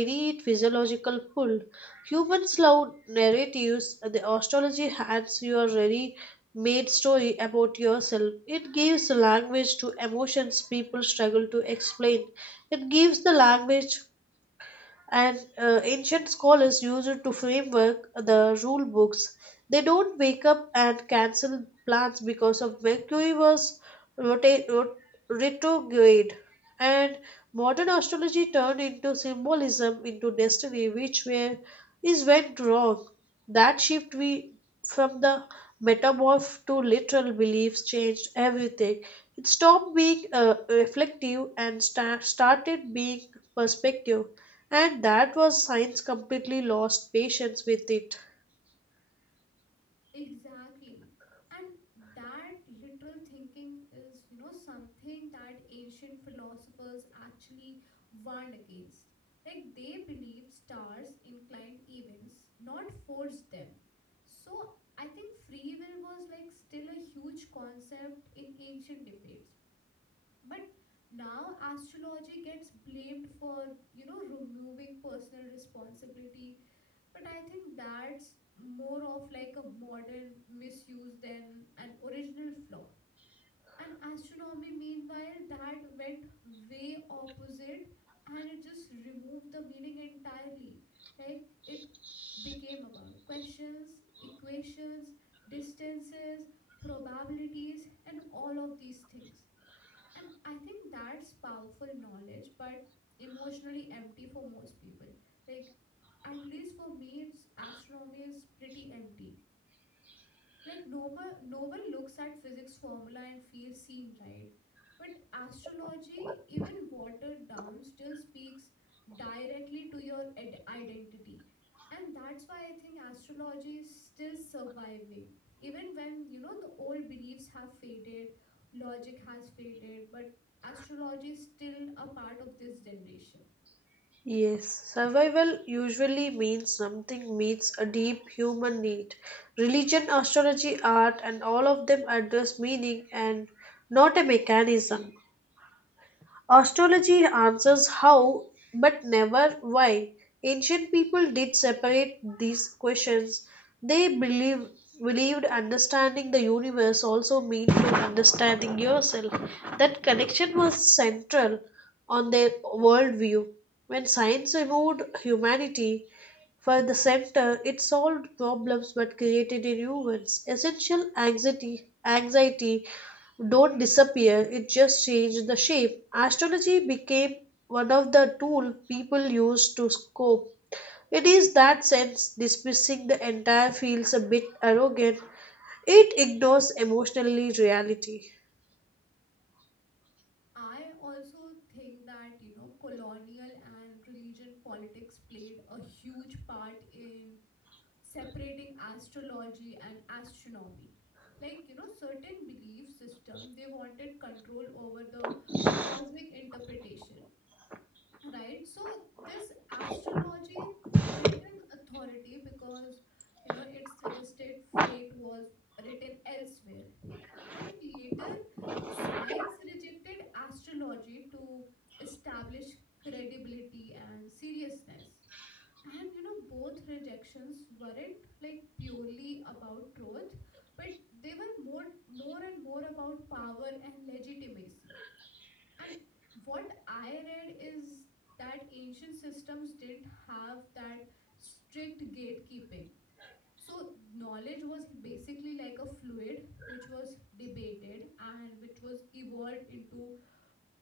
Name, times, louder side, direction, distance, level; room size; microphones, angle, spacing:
voice 1, 0.0-14.0 14.6-14.8 15.1-24.9 25.3-26.4 26.8-31.8 32.0-33.0 33.5-34.4 34.9-43.2 43.6-44.2 44.7-48.2 92.2-92.5 116.3-116.4 134.3-145.1 146.5-148.4 148.7-150.1 150.4-153.4 153.8-154.7 155.0-161.6 162.1-163.4 163.9-166.3 166.7-177.3 177.7-180.4 180.7-188.2 205.5-206.0 209.8-210.2 210.6-210.7 210.9-211.3 214.0-214.1 214.7-214.9 217.1-217.7 218.2-218.4 218.6-219.5 225.3-225.5 235.0-235.1, right 1 dB, 10° right, 0.7 m, -25 dB
voice 2, 50.1-51.0 51.5-58.8 59.4-63.7 64.3-64.7 65.0-69.4 70.4-70.6 71.1-76.5 77.1-82.9 83.8-87.8 88.2-90.8 91.2-91.4 91.7-91.8 92.4-93.9 94.4-95.1 95.5-96.4 96.8-99.3 100.1-102.8 103.2-105.1 105.5-105.6 106.2-109.3 110.6-114.4 115.0-118.7 119.1-121.4 121.9-125.2 125.5-128.3 128.7-130.3 130.6-133.4 190.5-197.4 198.1-200.9 201.4-207.2 208.2-210.7 211.2-211.6 211.9-213.0 213.4-214.5 214.8-215.5 215.8-216.8 217.5-218.4 219.0-221.6 222.0-222.7 223.0-225.0 225.8-234.7 235.8-235.9 236.3-238.0 238.4-241.0 241.4-242.9 243.6-250.5, left 1 dB, 65° left, 5.2 m, -46 dB
15.5 x 5.7 x 3.4 m
head